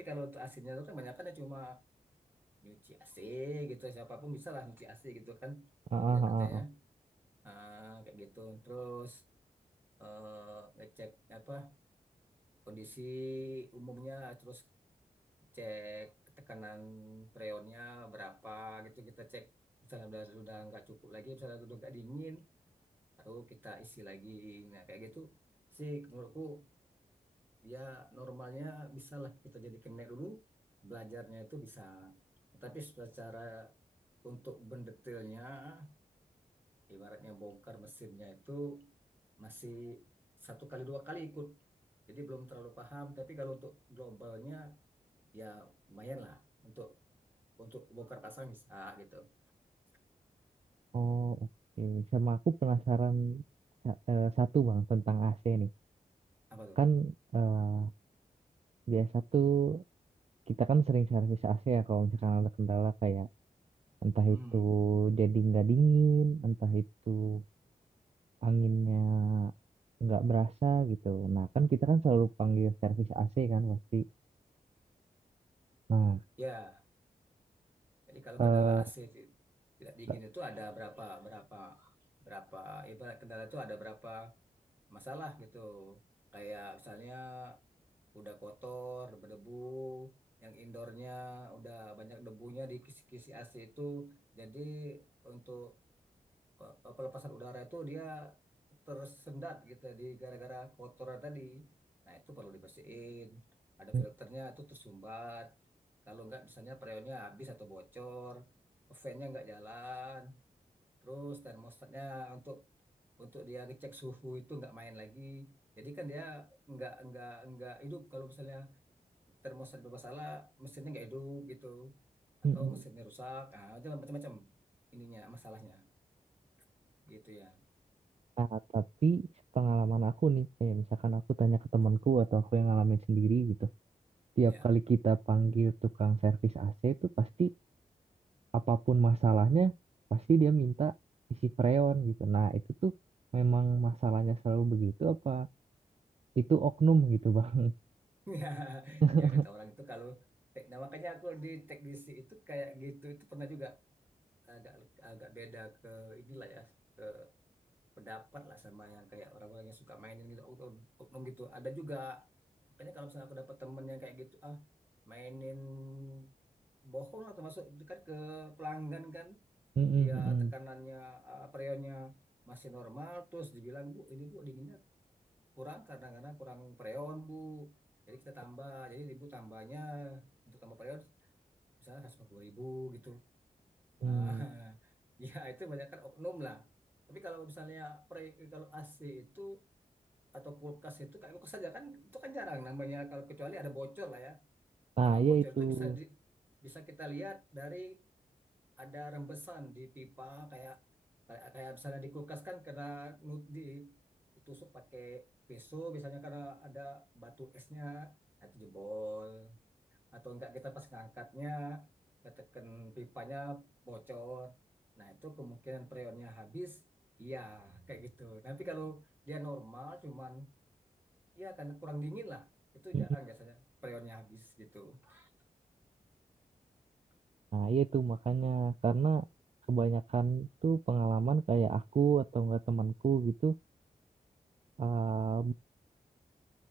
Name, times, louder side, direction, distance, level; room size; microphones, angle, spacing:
voice 1, 0.0-1.8 2.6-5.7 6.0-6.8 7.4-9.2 10.0-11.7 12.7-14.6 15.5-19.5 19.9-22.5 23.2-25.3 25.7-26.7 27.6-30.4 30.8-32.2 32.5-33.7 34.2-35.9 36.9-38.9 39.4-40.1 40.4-41.6 42.1-44.8 45.3-47.0 47.6-49.3 56.5-56.8 64.1-64.8 76.4-76.8 78.1-79.3 79.8-81.9 82.2-84.4 84.9-86.0 86.3-87.6 88.1-90.1 90.4-95.8 96.6-98.4 98.9-101.7 102.1-103.4 103.8-105.5 106.1-108.5 108.9-110.4 111.0-112.6 113.2-118.8 119.4-122.0 122.5-124.5 124.9-125.9 127.0-127.6 134.5-134.6 148.3-150.2 150.5-153.8 154.5-156.7 157.0-157.3 158.0-162.3 162.8-164.6 165.1-166.3 166.8-169.4 169.9-172.2 172.5-174.8 175.6-177.7 178.1-181.1 181.8-183.2 184.0-184.9 185.2-186.7 187.1-189.6 190.3-194.4 195.0-196.2 196.6-198.0 198.8-200.8 201.3-204.0 204.5-208.1 208.4-209.6 210.1-211.9 212.2-214.5 215.0-216.9 217.2-220.5 221.4-222.5 222.7-225.3, right 1 dB, 15° right, 2.0 m, -46 dB
voice 2, 5.9-6.6 50.9-51.4 51.8-53.4 53.8-55.7 56.8-57.9 58.9-59.8 60.5-63.3 64.0-67.4 68.4-69.5 70.0-74.0 75.9-76.2 78.4-78.8 80.1-80.2 103.9-104.1 122.4-122.8 128.4-129.3 129.5-133.7 134.4-137.5 138.5-139.7 140.1-140.9 141.3-142.9 143.3-145.5 146.4-147.7 149.0-149.5 169.8-170.5 184.0-184.4 195.0-196.0 222.9-223.1 227.5-229.2 229.7-233.5 234.8-235.5, right 5 dB, 45° right, 0.4 m, -29 dB
7.9 x 4.8 x 4.4 m
wide cardioid pair, 120°, 14 cm